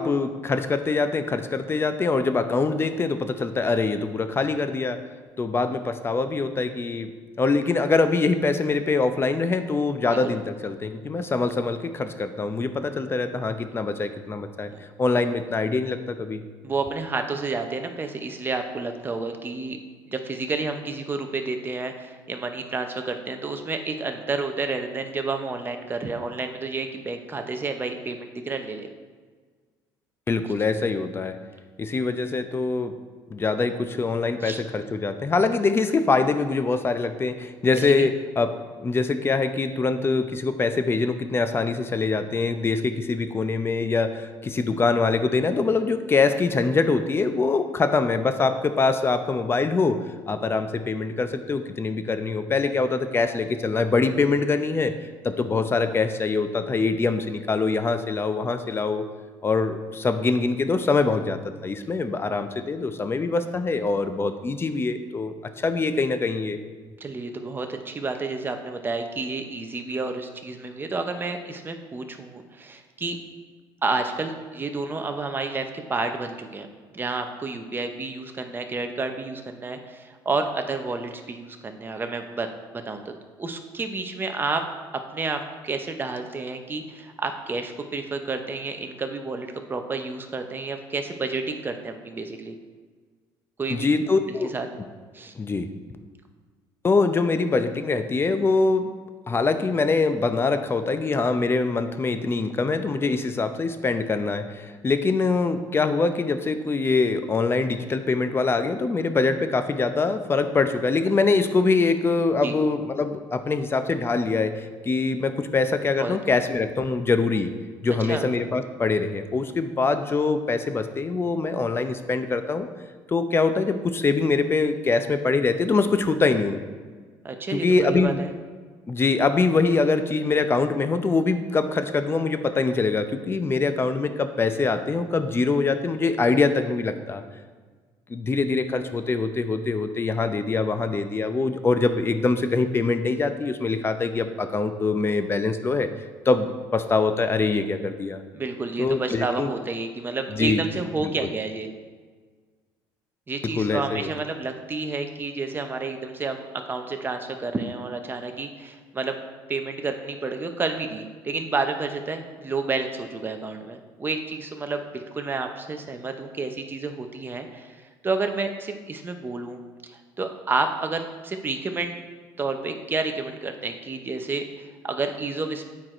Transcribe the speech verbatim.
खर्च करते जाते हैं खर्च करते जाते हैं और जब अकाउंट देखते हैं तो पता चलता है अरे ये तो पूरा खाली कर दिया, तो बाद में पछतावा भी होता है कि। और लेकिन अगर अभी यही पैसे मेरे पे ऑफलाइन रहे तो ज़्यादा दिन तक चलते हैं, क्योंकि मैं संभल संभल के खर्च करता हूँ, मुझे पता चलता रहता है हाँ कितना बचा है कितना बचा है। ऑनलाइन में इतना आइडिया नहीं लगता कभी। वो अपने हाथों से जाते हैं ना पैसे, इसलिए आपको लगता होगा कि जब फिजिकली हम किसी को रुपए देते हैं या मनी ट्रांसफर करते हैं तो उसमें एक अंतर होता है रेदर देन जब हम ऑनलाइन कर रहे हैं। ऑनलाइन में तो ये है कि बैंक खाते से भाई पेमेंट दिख रहा है ले ले। बिल्कुल ऐसा ही होता है, इसी वजह से तो ज़्यादा ही कुछ ऑनलाइन पैसे खर्च हो जाते हैं। हालांकि देखिए इसके फ़ायदे भी मुझे बहुत सारे लगते हैं, जैसे अब जैसे क्या है कि तुरंत किसी को पैसे भेजने कितने आसानी से चले जाते हैं देश के किसी भी कोने में, या किसी दुकान वाले को देना है तो मतलब जो कैश की झंझट होती है वो ख़त्म है। बस आपके पास आपका मोबाइल हो, आप आराम से पेमेंट कर सकते हो कितनी भी करनी हो। पहले क्या होता था कैश लेके चलना है, बड़ी पेमेंट करनी है तब तो बहुत सारा कैश चाहिए होता था, ए टी एम से निकालो, यहाँ से लाओ वहाँ से लाओ, और सब गिन गिन के दो, समय बहुत जाता था। इसमें आराम से दे दो, समय भी बचता है और बहुत ईजी भी है, तो अच्छा भी है कहीं ना कहीं ये। चलिए ये तो बहुत अच्छी बात है जैसे आपने बताया कि ये इजी भी है और इस चीज़ में भी है। तो अगर मैं इसमें पूछूं कि आजकल ये दोनों अब हमारी लाइफ के पार्ट बन चुके हैं, जहाँ आपको यूपीआई भी यूज़ करना है, क्रेडिट कार्ड भी यूज़ करना है और अदर वॉलेट्स भी यूज़ करने हैं। अगर मैं बत, बताऊँ तो, तो उसके बीच में आप अपने आप को कैसे ढालते हैं कि आप कैश को प्रेफर करते हैं या इनका भी वॉलेट का प्रॉपर यूज़ करते हैं, या कैसे बजटिंग करते हैं अपनी बेसिकली कोई भी जी तो बजट के साथ। जी तो जो मेरी बजटिंग रहती है वो, हालांकि मैंने बना रखा होता है कि हाँ मेरे मंथ में इतनी इनकम है तो मुझे इस हिसाब से स्पेंड करना है। लेकिन क्या हुआ कि जब से कोई ये ऑनलाइन डिजिटल पेमेंट वाला आ गया तो मेरे बजट पे काफ़ी ज़्यादा फ़र्क पड़ चुका है। लेकिन मैंने इसको भी एक जी, अब मतलब अपने हिसाब से ढाल लिया है कि मैं कुछ पैसा क्या करता बहुत हूँ कैश में रखता हूँ ज़रूरी, जो अच्छा। हमेशा मेरे पास पड़े रहे, और उसके बाद जो पैसे बचते हैं वो मैं ऑनलाइन स्पेंड करता हूँ। तो क्या होता है जब कुछ सेविंग मेरे पे कैश में पड़ी रहती है तो मैं उसको छूता ही नहीं हूँ, अच्छा, ये तो क्योंकि बढ़िया अभी बात है। जी, अभी वही अगर चीज़ मेरे अकाउंट में हो तो वो भी कब खर्च कर दूँगा मुझे पता ही नहीं चलेगा, क्योंकि मेरे अकाउंट में कब पैसे आते हैं और कब ज़ीरो हो जाते हैं मुझे आइडिया तक नहीं लगता। धीरे-धीरे खर्च होते, होते, होते, होते यहाँ दे दिया, वहाँ दे दिया वो, और जब एकदम से कहीं पेमेंट नहीं जाती उसमें लिखा आता है कि अब अकाउंट में बैलेंस लो है, तब पछतावा होता है अरे! ये क्या कर दिया? बिल्कुल, ये तो तो पछतावा बजटिंग होता ही है कि मतलब जी, एकदम से हो क्या बिल्कुल, गया ये। ये चीज़ बिल्कुल तो ऐसा ही हमेशा है। मतलब लगती है कि जैसे हमारे एकदम से हम अकाउंट से ट्रांसफ़र कर रहे हैं और अचानक ही मतलब पेमेंट करनी पड़ गई और कर भी दी। लेकिन बाद में पता चलता है लो बैलेंस हो चुका है अकाउंट में। वो एक चीज़ तो मतलब बिल्कुल मैं आपसे सहमत हूँ कि ऐसी चीज़ें होती हैं। तो अगर मैं सिर्फ़ इसमें बोलूँ, तो आप अगर सिर्फ़ रिकमेंड तौर पे क्या रिकमेंड करते हैं कि जैसे अगर ईज़ ऑफ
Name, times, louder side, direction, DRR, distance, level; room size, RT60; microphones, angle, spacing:
voice 1, 0.0-5.0 5.4-7.1 7.4-14.7 15.0-16.4 30.3-31.4 31.8-32.9 33.3-38.5 38.8-50.0 50.3-54.9 55.2-59.0 59.4-65.3 65.6-66.6 93.7-94.5 95.3-95.7 96.8-98.9 99.3-117.5 117.8-122.7 123.1-126.6 127.5-128.2 128.9-137.2 138.1-145.9 146.3-148.2 148.8-149.5 150.4-150.6 151.0-151.1 153.4-154.1, left 4 dB, 25° left, 9 dB, 0.6 m, -24 dB
voice 2, 16.6-19.8 20.1-28.9 34.4-34.6 37.7-38.1 67.0-73.2 73.8-76.7 76.9-82.5 82.7-83.0 83.4-84.6 85.1-92.6 93.6-93.9 94.3-94.7 95.1-95.3 112.4-112.6 116.0-116.2 118.0-118.3 127.2-128.3 148.3-151.7 153.3-159.2 159.5-172.0 172.4-175.7, right 3 dB, 25° right, 5 dB, 0.8 m, -30 dB
8.6 x 4.7 x 4.4 m, 1.5 s
cardioid pair, 95°, 9 cm